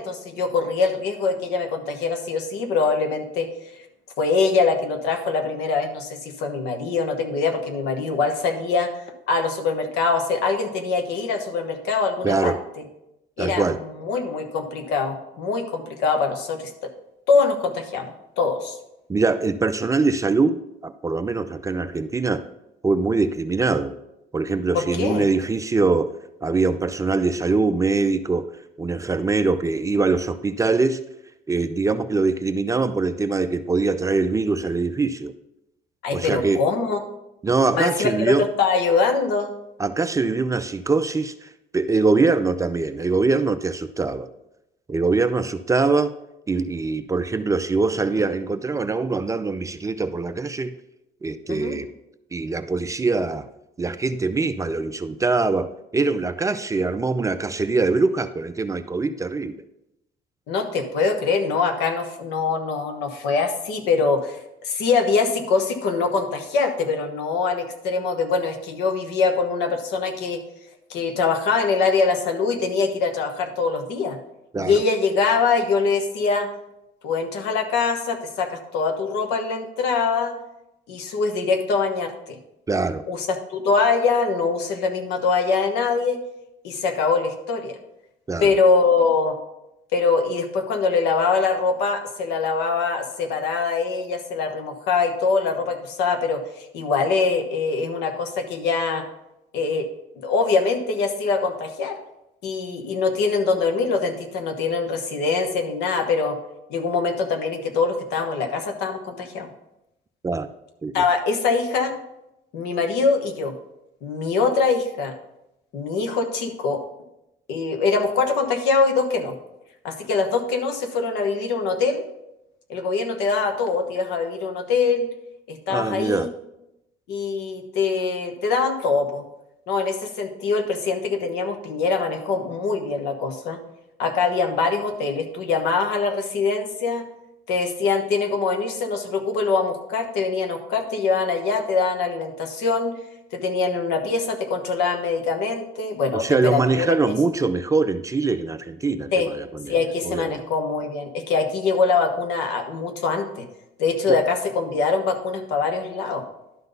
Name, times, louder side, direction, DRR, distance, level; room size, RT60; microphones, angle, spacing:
voice 1, 0.0-3.5 4.2-8.9 9.3-12.8 13.4-16.7 17.3-18.8 24.7-25.3 36.0-37.0 37.7-38.3 38.6-39.5 51.5-51.8 60.5-70.4 70.9-74.2 74.6-76.5 77.0-80.3 80.9-82.4 83.1-86.2 86.6-87.8 88.4-89.4 89.9-99.0 99.5-99.9 100.2-102.0 102.4-106.4 106.7-109.5 110.9-111.9 112.5-113.5 114.0-115.1 115.7-116.8 117.5-119.3 119.8-122.0 122.7-125.1 125.5-126.3 127.1-129.2 129.7-133.6 134.0-137.0 137.5-142.9 143.3-146.9 149.1-149.3 149.7-153.5 153.8-156.2, left 4 dB, 85° left, 6 dB, 1.1 m, -23 dB
voice 2, 12.2-12.6 13.4-13.8 19.1-22.4 22.8-23.9 24.3-26.1 26.4-28.5 28.8-31.0 31.5-35.3 36.1-36.6 37.4-38.5 39.8-44.3 44.9-46.1 46.5-50.7 51.2-51.9 52.3-53.5 53.8-59.6 74.5-74.8 82.7-83.0 88.3-88.5 110.2-110.5 110.8-111.0 125.7-126.3 146.1-149.7 150.0-150.4 154.1-154.2, right 3 dB, 20° right, 10 dB, 0.4 m, -23 dB
11.5 x 3.9 x 5.3 m, 0.87 s
cardioid pair, 110°, 17 cm